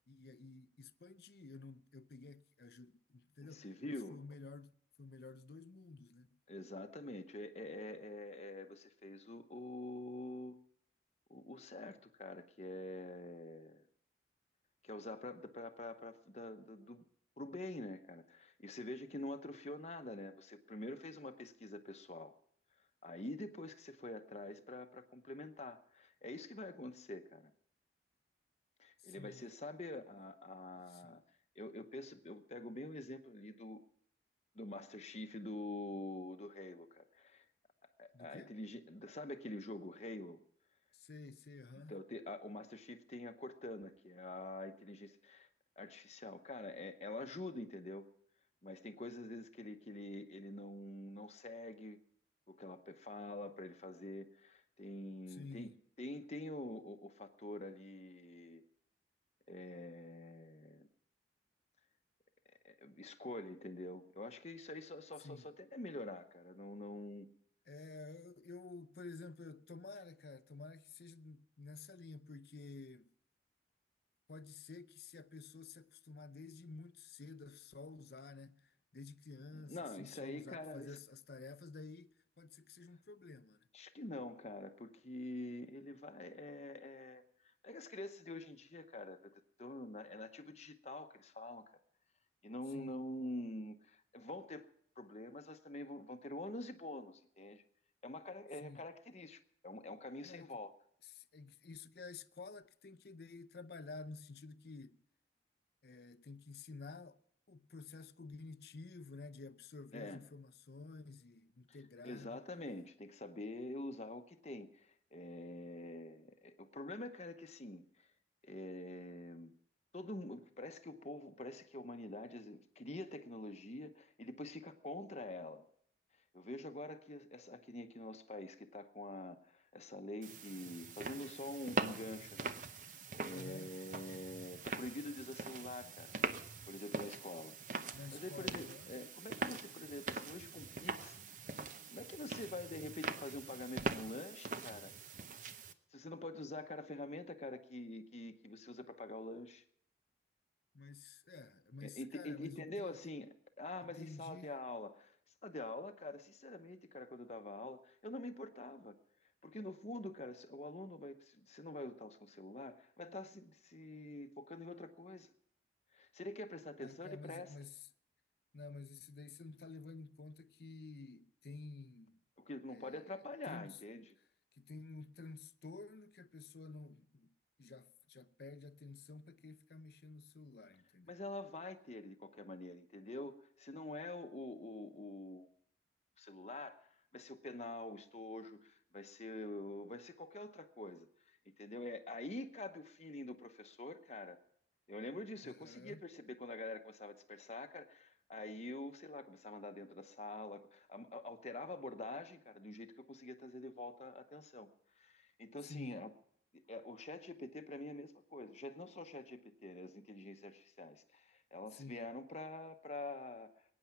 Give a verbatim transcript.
e, e expandi. Eu não, eu peguei, aqui, aju- entendeu? Você Isso foi o viu? melhor, foi o melhor dos dois mundos, né? Exatamente. É, é- é- é- você fez o, o, o- o certo, cara, que é, que é usar para o bem, né, cara? E você veja que não atrofiou nada, né? Você primeiro fez uma pesquisa pessoal, aí depois que você foi atrás para complementar. É isso que vai acontecer, cara. Ele vai ser, Sim, sabe, a, a- sim. eu, eu penso, eu pego bem o exemplo ali do, do Master Chief do, do Halo, cara. Do A quê? inteligência, sabe aquele jogo Halo? Sei, sei, Então, aham. te- a- o Master Chief tem a Cortana, que é a inteligência artificial. Cara, é- ela ajuda, entendeu? Mas tem coisas às vezes que ele, que ele, ele não, não segue o que ela pe- fala para ele fazer. Tem, tem, Sim, tem, tem o, o, o fator ali. é, escolha, entendeu? Eu acho que isso aí só, só, só, só sim. tende a melhorar, cara. Não, não. É, eu, eu, por exemplo, eu- tomara, cara, tomara que seja nessa linha, porque pode ser que se a pessoa se acostumar desde muito cedo a só usar, né? Desde criança, Não, assim, isso só aí, usar para cara, fazer isso- as, as tarefas, daí pode ser que seja um problema, né? acho que não, cara, porque ele vai. É, é... Pega as crianças de hoje em dia, cara, tão na- é nativo digital que eles falam, cara. E não, Sim, não vão ter problemas, mas também vão, vão ter ônus e bônus, entende? É uma cara- é sim. característico, é um, é um caminho sem É, volta. é isso que é a escola que tem que daí trabalhar, no sentido que é, tem que ensinar o processo cognitivo, né? De absorver as É, informações e integrar, né? exatamente, tem que saber usar o que tem. É, o problema é, cara, que assim, é, todo mu- parece que o povo, parece que a humanidade às vezes, cria tecnologia e depois fica contra ela. Eu vejo agora que essa, que nem aqui no nosso país, que está com a, essa lei que, fazendo só um, um gancho aqui, Aham. é, tá proibido de usar celular, cara, por exemplo, na escola. Na Mas aí, por escola, exemplo, aham. é, como é que você, por exemplo, assim, hoje com Pix, como é que você vai, de repente, fazer um pagamento de um lanche, cara, se você não pode usar, cara, a ferramenta, cara, que, que, que você usa para pagar o lanche? Mas, é, É, mas, ente- cara, ente- mas o Entendeu? pro... Assim, ah, mas em sala de entendi. aula. Sala de aula, cara, sinceramente, cara, quando eu dava aula, eu não me importava. Porque no fundo, cara, se o aluno vai, se você não vai lutar com o celular, vai estar se, se focando em outra coisa. Se ele quer prestar Ah, atenção, ele cara, mas, presta. mas, não, mas isso daí você não está levando em conta que tem, O que não pode é, atrapalhar, trans, entende? que tem um transtorno que a pessoa não já, já perde a atenção para querer ficar mexendo no celular, Mas entendeu? ela vai ter de qualquer maneira, entendeu? Se não é o, o, o- o celular, vai ser o penal, o estojo, vai ser, o- vai ser qualquer outra coisa, entendeu? É, aí cabe o feeling do professor, cara. Eu lembro disso, eu conseguia Aham. perceber quando a galera começava a dispersar, cara. Aí eu, sei lá, começava a andar dentro da sala, a- a- alterava a abordagem, cara, de um jeito que eu conseguia trazer de volta a atenção. Então, assim, a- Sim, é- o chat G P T para mim é a mesma coisa. O chat- Não só o chat G P T, né, as inteligências artificiais, elas sim. vieram para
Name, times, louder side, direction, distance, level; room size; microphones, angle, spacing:
voice 1, 0.1-3.7 4.1-6.3 29.0-29.5 30.9-31.2 38.1-38.6 40.9-41.9 55.3-55.8 65.2-65.5 67.7-73.1 74.3-83.6 92.7-93.0 98.6-98.8 100.2-100.6 101.0-105.0 105.8-107.2 107.5-112.4 133.3-133.7 137.9-138.9 150.7-153.0 153.8-154.5 166.8-167.8 168.5-172.2 172.7-173.0 173.5-173.8 174.6-177.3 177.6-181.1 195.4-196.0 205.6-206.0 211.7-212.1, left 3 dB, 65° left, 0.6 m, -52 dB
voice 2, 3.5-4.2 6.5-10.6 11.3-13.8 14.8-17.1 17.4-22.3 23.0-27.5 28.8-31.2 31.6-33.8 34.5-37.4 38.0-40.4 41.9-45.5 45.8-48.1 48.6-52.0 52.5-55.7 56.0-58.6 59.5-60.9 62.6-67.3 79.5-80.9 83.7-87.2 87.6-91.7 92.4-94.7 95.0-97.6 98.0-100.7 109.9-110.2 112.0-118.1 118.4-119.5 119.9-125.7 126.3-136.1 136.7-137.8 138.1-141.2 141.9-144.9 145.9-149.6 151.8-155.2 155.4-159.0 159.4-165.3 165.9-167.5 172.4-174.0 181.1-185.5 186.2-186.9 187.1-194.4 194.9-204.7 205.0-206.1 206.5-213.5, left 2 dB, 40° left, 0.9 m, -47 dB
sound 1, 130.2-145.7, right 3 dB, 45° right, 0.8 m, -43 dB
22.0 x 9.6 x 5.8 m
head